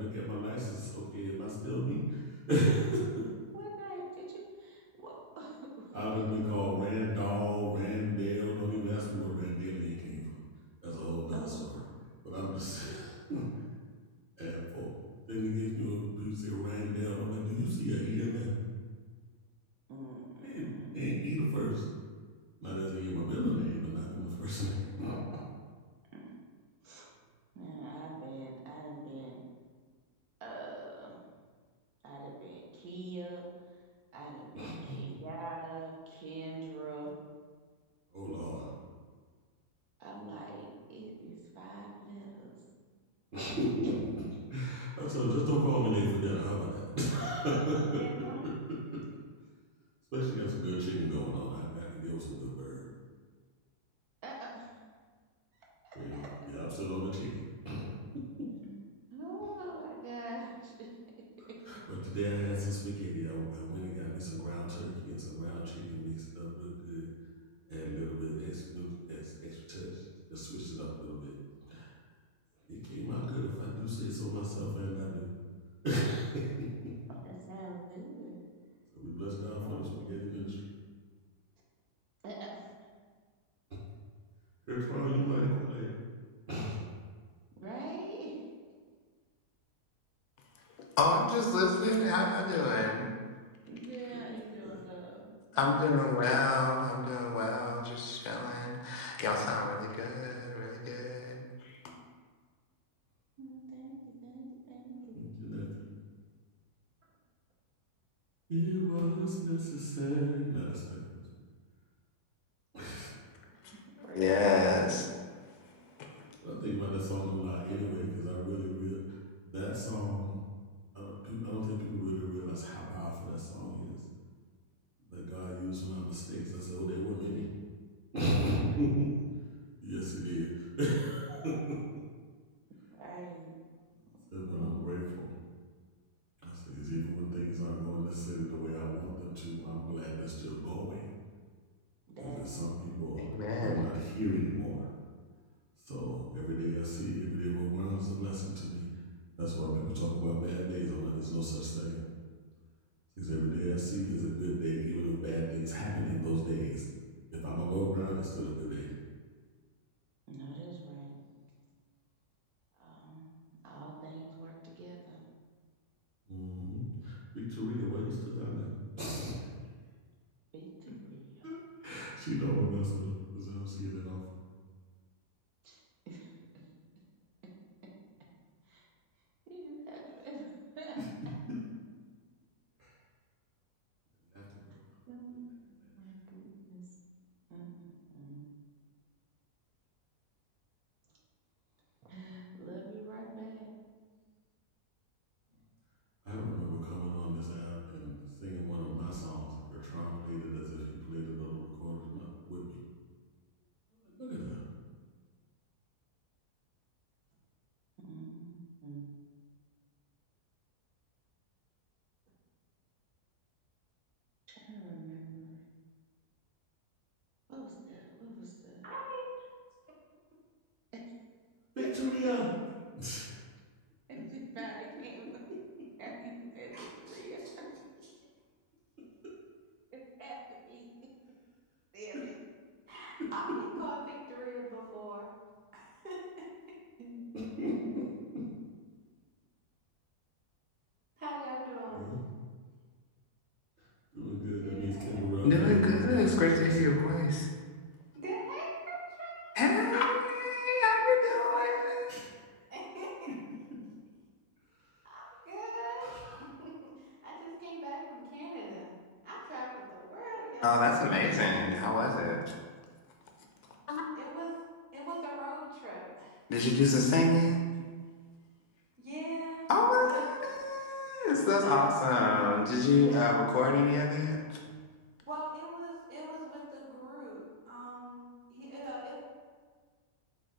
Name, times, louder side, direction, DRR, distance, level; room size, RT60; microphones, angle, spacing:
voice 1, 0.0-2.2 2.5-3.3 5.9-10.4 10.8-11.8 12.2-13.4 14.4-14.9 15.3-18.6 20.4-21.8 22.6-25.4 34.5-35.0 38.1-38.7 43.3-43.9 44.5-47.8 50.1-52.9 56.0-57.8 61.7-67.1 67.7-70.0 70.3-71.3 71.7-71.9 72.7-75.3 75.8-76.7 78.9-80.5 84.7-85.9 86.5-86.8 94.1-94.8 105.1-105.9 108.5-111.2 112.7-113.1 116.4-119.0 119.5-120.4 120.9-124.0 125.1-127.5 128.1-129.1 129.8-131.8 134.3-135.3 136.4-141.0 142.3-143.2 143.6-144.9 145.9-148.9 149.4-152.0 153.2-156.8 157.3-158.9 166.3-168.7 169.0-169.5 171.4-174.2 182.8-182.9 184.3-184.8 196.3-202.8 204.0-204.6 221.8-222.5 223.0-223.3 237.6-237.7 241.9-242.2 244.1-247.1 252.1-252.3 256.0-256.4, equal, 45° right, -8 dB, 0.7 m, -35 dB
voice 2, 3.5-6.0 11.3-11.9 19.9-20.9 26.1-26.3 26.8-27.1 27.5-29.4 30.4-31.2 32.0-33.8 34.1-37.2 40.0-42.6 47.8-48.4 54.2-54.8 55.8-56.3 58.6-58.8 59.1-60.9 61.5-61.6 72.6-72.7 77.2-78.4 79.6-80.4 82.2-82.7 85.1-85.6 87.6-88.5 93.7-95.9 103.4-105.2 113.9-114.5 128.7-129.3 132.9-133.5 134.5-134.9 142.1-142.7 157.7-158.4 160.3-161.2 162.8-163.3 163.6-165.2 170.5-171.5 175.6-176.7 178.6-178.9 179.5-181.0 184.7-184.8 185.1-186.8 187.5-188.4 192.0-193.7 208.0-209.2 214.5-215.6 217.5-218.8 220.9-221.0 224.1-225.4 226.0-227.4 229.9-230.9 231.9-232.3 237.0-237.3 237.9-238.4 244.5-245.7, right 2 dB, 70° right, -3 dB, 1.2 m, -45 dB
voice 3, 91.0-93.1 95.5-101.8 113.6-113.7 114.1-115.1 115.6-116.4 143.2-143.9 245.4-247.5 249.6-252.2 260.6-262.5 263.9-264.0 266.5-267.6 269.7-274.6, left 3 dB, 75° left, 1 dB, 1.0 m, -28 dB
voice 4, 218.8-219.3 226.7-227.2 228.0-228.1 232.9-235.3 235.7-236.2 241.2-242.1 248.1-249.6 251.5-251.8 252.7-253.3 255.1-256.1 256.6-258.9 259.2-260.9 264.1-264.5 264.9-266.4 269.0-269.7 270.0-270.3 271.6-271.8 272.6-273.2 275.2-278.2 278.5-279.1, right 1 dB, 15° right, -7 dB, 0.4 m, -42 dB
4.1 x 2.4 x 3.7 m, 1.5 s
omnidirectional pair, 1.7 m